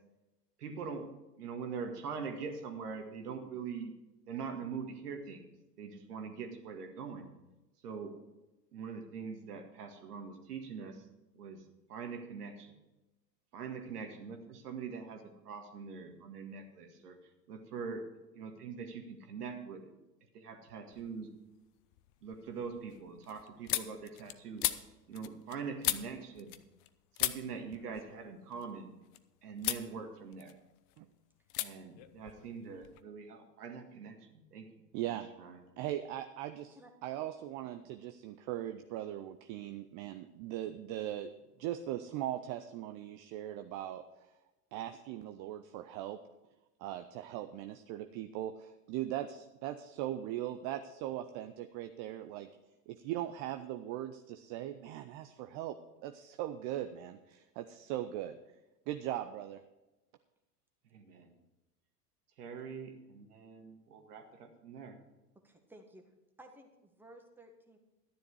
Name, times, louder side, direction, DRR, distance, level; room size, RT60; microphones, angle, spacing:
voice 1, 0.6-1.1 1.4-3.9 4.3-5.5 5.8-7.3 7.8-8.1 8.7-11.0 11.3-12.8 13.5-17.2 17.5-18.1 18.3-19.9 20.3-21.3 22.2-24.6 25.1-26.6 27.1-28.9 29.4-30.5 31.6-34.7 35.1-35.6 60.9-61.3 62.4-65.0, right 5 dB, 70° right, 5 dB, 1.9 m, -43 dB
sound 1, 20.9-21.5 21.8-26.9 27.2-29.2 29.6-29.9 30.3-31.0 31.5-31.7 32.0-33.0, left 15 dB, 40° left, 0.7 m, -38 dB
voice 2, 34.9-35.3 35.8-36.8 37.0-41.3 41.6-44.0 44.7-46.2 46.8-52.5 52.9-55.8 56.0-58.4 58.9-59.6, right 12 dB, 40° right, 8 dB, 0.7 m, -39 dB
voice 3, 65.3-66.0 66.4-67.8, right 1 dB, 5° right, 3 dB, 1.7 m, -56 dB
12.0 x 10.5 x 4.7 m, 1.0 s
figure-of-eight pair, 85°, 48 cm